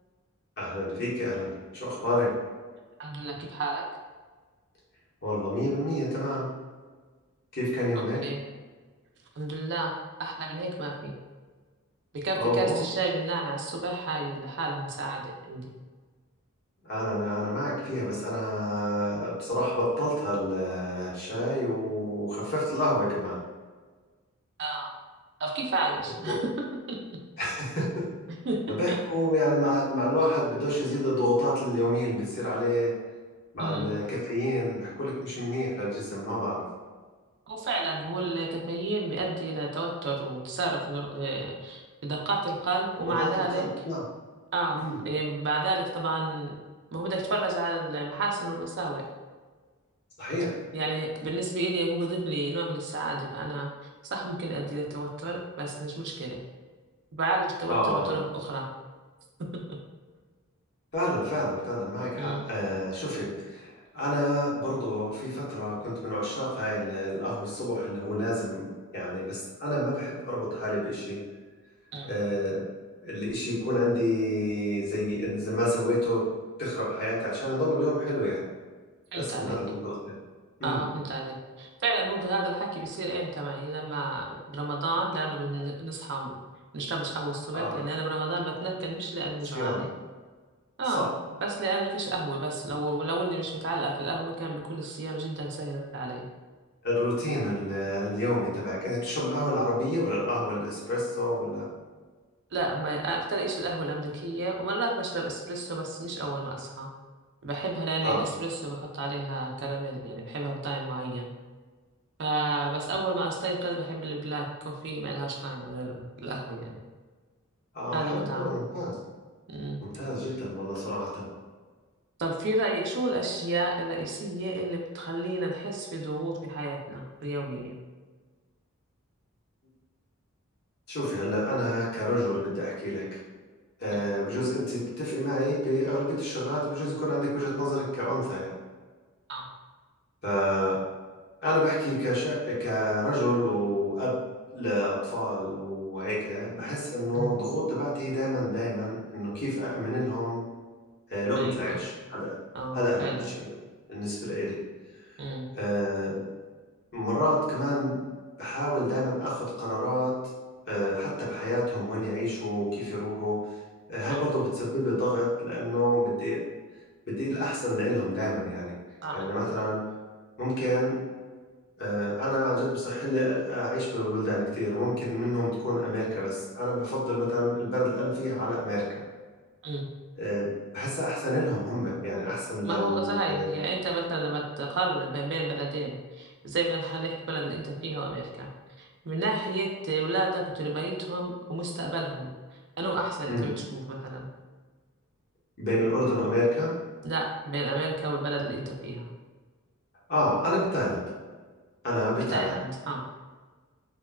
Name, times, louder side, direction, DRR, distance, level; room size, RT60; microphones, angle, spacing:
voice 1, 0.6-2.3 5.2-6.5 7.5-8.3 12.3-12.8 16.8-23.4 26.3-26.4 27.4-28.0 28.7-32.9 33.5-36.7 43.2-44.0 44.7-45.0 50.2-50.5 57.7-58.1 60.9-71.2 72.0-72.6 73.0-76.3 76.6-78.4 79.1-80.1 80.6-80.8 87.5-87.8 89.5-89.8 90.9-91.1 96.8-101.7 108.0-108.2 117.7-118.9 119.8-121.3 130.9-133.2 133.8-138.5 140.2-140.8 141.4-144.2 144.5-150.4 151.1-152.3 152.7-153.3 153.9-154.6 155.5-156.2 156.9-158.0 158.4-160.1 160.7-163.4 163.9-166.4 167.1-168.7 169.1-169.8 170.4-171.0 171.8-179.0 180.2-183.5 193.3-193.5 195.6-196.7 200.1-201.0 201.8-202.5, left 1 dB, 50° left, -6 dB, 0.9 m, -29 dB
voice 2, 3.0-3.9 8.2-8.4 9.4-9.9 10.2-11.1 12.1-15.6 24.6-24.9 25.4-26.5 26.9-27.0 28.4-28.6 28.9-29.0 33.6-33.9 37.5-43.7 44.5-46.6 46.9-49.0 50.7-53.7 54.0-56.4 57.1-58.7 59.4-59.8 62.2-62.5 71.9-72.1 79.1-79.6 80.6-86.4 86.7-89.9 90.8-91.1 91.4-96.3 102.5-106.9 107.4-111.3 112.2-116.8 117.9-118.5 119.5-119.8 122.2-127.7 133.9-134.0 139.3-139.5 147.1-147.3 151.4-151.7 152.5-153.3 155.2-155.5 164.1-164.2 169.0-169.2 179.6-179.9 182.6-188.5 188.8-192.3 192.8-194.3 197.0-199.1 202.3-203.0, right 2 dB, 55° right, 1 dB, 0.4 m, -31 dB
3.4 x 2.2 x 2.2 m, 1.4 s
head